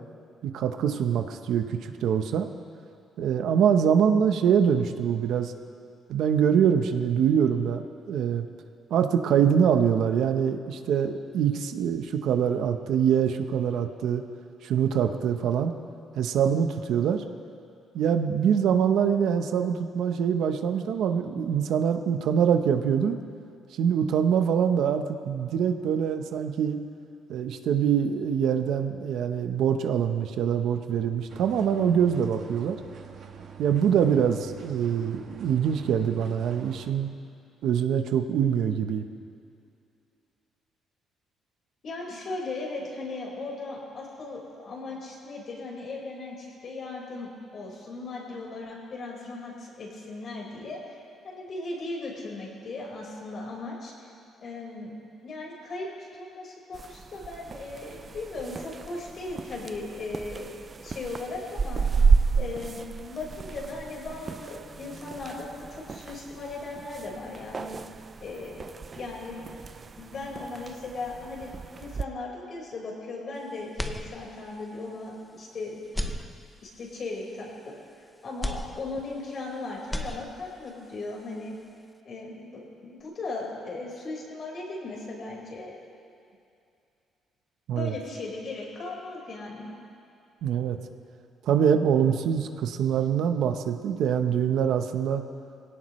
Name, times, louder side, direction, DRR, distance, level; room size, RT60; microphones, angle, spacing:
voice 1, 0.4-2.5 3.2-5.5 6.1-8.5 8.9-14.2 14.6-15.7 16.1-17.2 17.9-23.2 23.7-26.8 27.3-32.8 33.6-37.1 37.6-39.1 87.7-87.9 90.4-90.8 91.4-95.2, right 8 dB, 75° right, 7 dB, 0.9 m, -24 dB
sound 1, 31.3-36.9, right 7 dB, 55° right, 1.3 m, -45 dB
voice 2, 41.8-51.0 51.2-53.9 54.4-61.8 62.3-67.8 68.2-68.6 68.9-69.5 70.0-76.1 76.6-81.6 82.0-85.8 87.7-89.7, left 3 dB, 50° left, -3 dB, 4.8 m, -37 dB
sound 2, 56.7-72.0, right 5 dB, 30° right, 0.4 m, -31 dB
sound 3, 73.7-74.7 75.1-75.2 75.8-76.9 78.4-79.5 79.8-80.7, left 1 dB, 5° left, 0.8 m, -35 dB
23.5 x 17.5 x 3.2 m, 2.5 s
cardioid pair, 135°, 0 cm